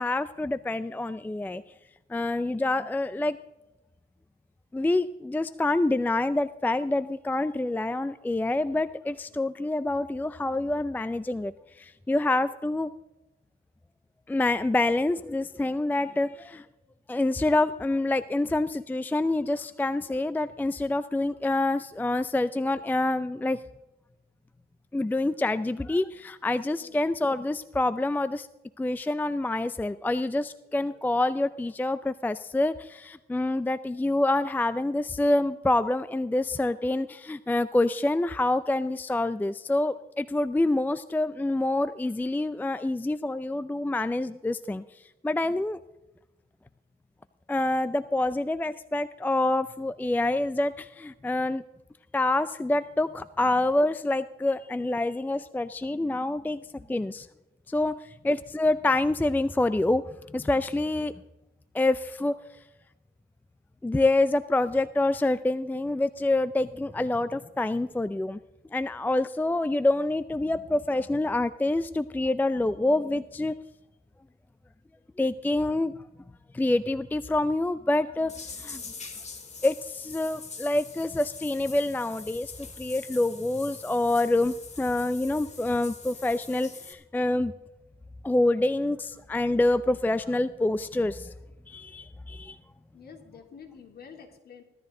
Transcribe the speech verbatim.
have to depend on A I. Uh, you just uh, like we just can't deny that fact that we can't rely on A I, but it's totally about you how you are managing it. You have to ma- balance this thing that uh, instead of um, like in some situation you just can say that instead of doing uh, s- uh, searching on um, like doing chat gpt, I just can solve this problem or this equation on myself, or you just can call your teacher or professor, mm, that you are having this um, problem in this certain uh, question, how can we solve this. So it would be most uh, more easily uh, easy for you to manage this thing. But I think uh, the positive aspect of A I is that uh, tasks that took hours, like uh, analyzing a spreadsheet, now take seconds. So it's uh, time saving for you, especially if there is a project or certain thing which uh, taking a lot of time for you. And also you don't need to be a professional artist to create a logo which taking creativity from you, but uh, it's uh, like uh, sustainable nowadays to create logos or um, uh, you know uh, professional um, holdings and uh, professional posters. Yes, definitely. Well explained.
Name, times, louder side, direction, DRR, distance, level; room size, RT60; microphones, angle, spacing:
voice 1, 0.0-1.6 2.1-3.4 4.7-12.9 14.3-16.7 17.1-23.6 24.9-28.5 28.8-44.8 45.2-45.8 47.5-51.6 52.1-57.3 57.7-60.0 60.3-61.1 61.7-62.4 63.8-68.4 68.7-73.5 75.2-76.0 76.5-78.8 79.6-82.5 82.8-87.5 88.2-91.3 91.7-92.6, left 2 dB, 10° left, 14 dB, 0.5 m, -27 dB
sound 1, 78.3-86.9, left 4 dB, 35° left, 2.2 m, -44 dB
voice 2, 92.9-94.6, left 6 dB, 50° left, 3 dB, 2.9 m, -48 dB
16.5 x 13.0 x 3.8 m, 0.96 s
cardioid pair, 90°, 20 cm